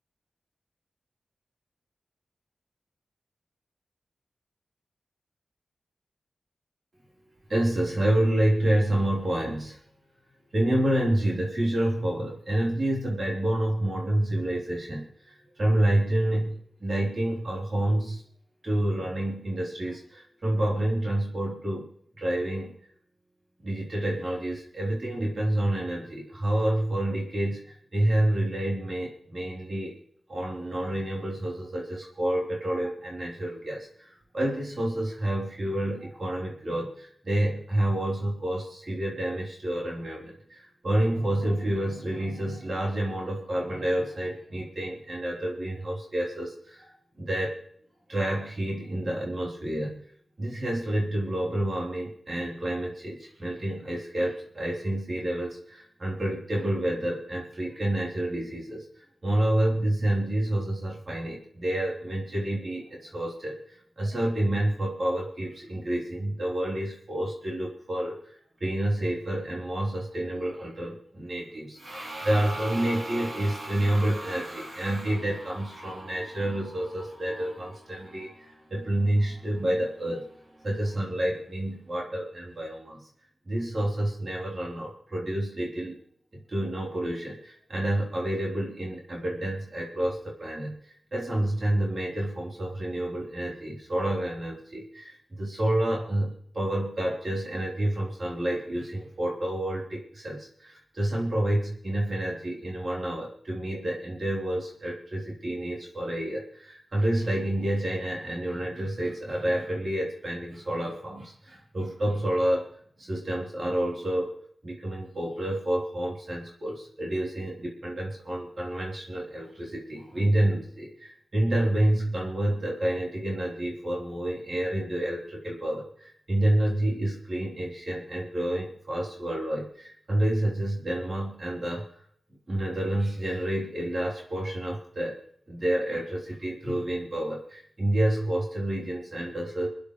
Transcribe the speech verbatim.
Yes, yes, I would like to add some more points. Renewable energy, the future of power. Energy is the backbone of modern civilization. From lighting, lighting our homes to running industries, from powering transport to driving digital technologies, everything depends on energy. However, for decades, we have relied ma- mainly on non renewable sources such as coal, petroleum, and natural gas. While these sources have fueled economic growth, they have also caused severe damage to our environment. Burning fossil fuels releases large amount of carbon dioxide, methane, and other greenhouse gases that trap heat in the atmosphere. This has led to global warming and climate change, melting ice caps, rising sea levels, unpredictable weather, and frequent natural diseases. Moreover, these energy sources are finite. They are eventually be exhausted. As our demand for power keeps increasing, the world is forced to look for cleaner, safer, and more sustainable alternatives. The alternative is renewable energy, energy that comes from natural resources that are constantly replenished by the earth, such as sunlight, wind, water, and biomass. These sources never run out, produce little to no pollution, and are available in abundance across the planet. Let's understand the major forms of renewable energy. Solar energy. The solar uh, power captures energy from sunlight using photovoltaic cells. The sun provides enough energy in one hour to meet the entire world's electricity needs for a year. Countries like India, China, and United States are rapidly expanding solar farms. Rooftop solar systems are also becoming popular for homes and schools, reducing dependence on conventional electricity. Wind energy. Wind turbines convert the kinetic energy for moving air into electrical power. Wind energy is clean, efficient, and growing fast worldwide. Countries such as Denmark and the Netherlands generate a large portion of the, their electricity through wind power. India's coastal regions and deserts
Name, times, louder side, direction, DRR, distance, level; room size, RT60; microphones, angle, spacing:
voice 1, 7.5-9.8 10.5-18.2 18.6-21.9 22.2-22.8 23.6-29.9 30.3-47.6 48.1-50.0 50.4-58.9 59.2-83.0 83.5-86.0 86.5-112.7 113.0-114.3 114.6-131.9 132.5-135.2 135.5-139.7, right 1 dB, 55° right, -3 dB, 3.7 m, -29 dB
30.0 x 10.0 x 3.2 m, 0.63 s
wide cardioid pair, 70°, 0 cm